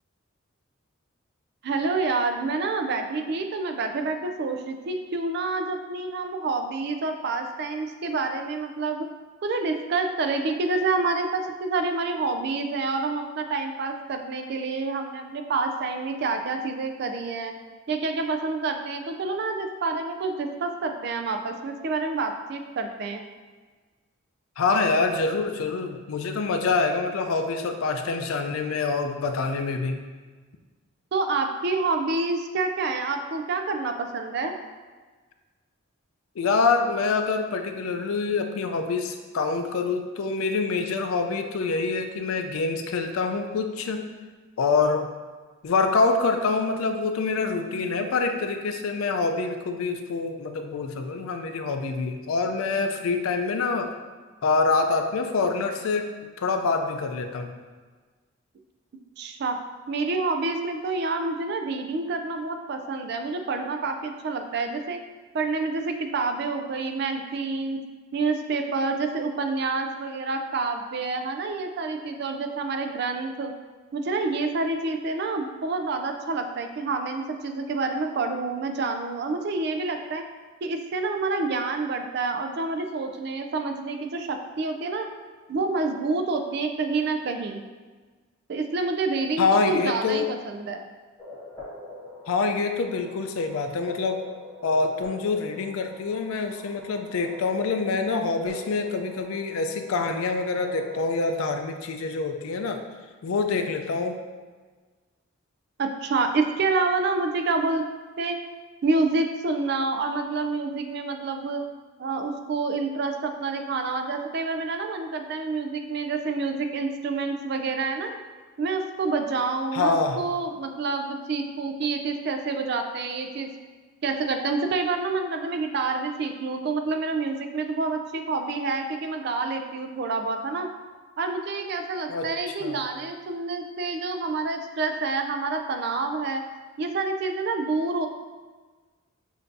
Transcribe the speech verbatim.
Hello यार, मैं ना बैठी थी तो मैं बैठे बैठे सोच रही थी क्यों ना आज अपनी हम हॉबीज और पास टाइम्स के बारे में मतलब कुछ डिस्कस करें। क्योंकि जैसे हमारे पास इतनी सारी हमारी हॉबीज हैं और हम अपना टाइम पास करने के लिए हमने अपने पास टाइम में क्या क्या चीजें करी हैं या क्या क्या पसंद करते हैं, तो चलो ना आज इस बारे में कुछ डिस्कस करते हैं, हम आपस में इसके बारे में बातचीत करते हैं। हाँ यार, जरूर जरूर, मुझे तो मजा आएगा मतलब हॉबीज और पास टाइम्स जानने में और बताने में भी। तो आपकी हॉबीज क्या क्या है, आपको क्या करना पसंद है? यार मैं अगर पर्टिकुलरली अपनी हॉबीज काउंट करूँ तो मेरी मेजर हॉबी तो यही है कि मैं गेम्स खेलता हूँ कुछ, और वर्कआउट करता हूँ। मतलब वो तो मेरा रूटीन है, पर एक तरीके से मैं हॉबी को भी उसको मतलब बोल सकता हूँ, हाँ मेरी हॉबी भी है। और मैं फ्री टाइम में ना आ, रात रात में फॉरेनर से थोड़ा बात भी कर लेता हूँ। अच्छा, मेरी हॉबीज में तो यार मुझे ना रीडिंग करना बहुत पसंद है। मुझे पढ़ना काफी अच्छा लगता है। जैसे पढ़ने में जैसे किताबें हो गई, मैगजीन्स, न्यूज़पेपर, जैसे उपन्यास वगैरह, काव्य है ना, ये सारी चीजें, और जैसे हमारे ग्रंथ, मुझे ना ये सारी चीजें ना बहुत ज्यादा अच्छा लगता है कि हाँ मैं इन सब चीजों के बारे में पढूं, मैं जानूं। और मुझे ये भी लगता है कि इससे ना हमारा ज्ञान बढ़ता है और जो हमारी सोचने समझने की जो शक्ति होती है ना, वो मजबूत होती है कहीं ना कहीं। तो इसलिए मुझे रीडिंग तो हाँ कुछ ये तो ज्यादा ही पसंद है। हाँ ये तो बिल्कुल सही बात है। मतलब आ, तुम जो रीडिंग करती हो मैं उसे मतलब देखता हूँ। मतलब मैं ना हॉबीज में कभी कभी ऐसी कहानियां वगैरह देखता हूँ या धार्मिक चीजें जो होती है ना, वो देख लेता हूँ। अच्छा, इसके अलावा ना मुझे क्या बोलते हैं, म्यूजिक सुनना, और मतलब म्यूजिक में मतलब अ, उसको इंटरेस्ट अपना दिखाना। और जैसे कई बार मेरा ना मन करता है म्यूजिक में, जैसे म्यूजिक इंस्ट्रूमेंट्स वगैरह है ना, मैं उसको बजाऊं, मैं उसको हाँ मतलब सीखूं कि ये चीज कैसे बजाते हैं, ये चीज कैसे करते हैं। मुझे कई बार ना मन करता है मैं गिटार भी सीख लूं। तो मतलब मेरा म्यूजिक में तो बहुत अच्छी हॉबी है क्योंकि मैं गा लेती हूँ थोड़ा बहुत, है ना। और मुझे एक ऐसा लगता है कि अच्छा। गाने सुनने से जो हमारा स्ट्रेस है, हमारा तनाव है, ये सारी चीजें ना दूर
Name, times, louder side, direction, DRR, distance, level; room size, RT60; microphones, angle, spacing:
voice 1, 1.6-9.1 9.4-17.5 17.9-23.2 31.1-34.5 59.2-59.6 59.9-65.0 65.3-67.8 68.1-73.5 73.9-80.2 80.6-85.1 85.5-87.6 88.5-90.8 105.8-107.8 108.2-108.4 108.8-111.6 112.0-118.2 118.6-123.5 124.0-130.7 131.2-136.4 136.8-138.1, right 3 dB, 50° right, 6 dB, 0.3 m, -28 dB
voice 2, 24.6-30.0 36.4-44.0 44.6-45.1 45.6-53.9 54.4-56.1 56.4-57.5 89.4-90.3 92.3-94.2 94.6-102.8 103.2-104.2 119.7-120.2 132.1-132.3 132.6-132.8, left 4 dB, 90° left, 6 dB, 0.4 m, -25 dB
sound 1, 91.2-101.5, left 1 dB, 15° left, 1.0 m, -43 dB
6.4 x 2.6 x 2.6 m, 1.4 s
head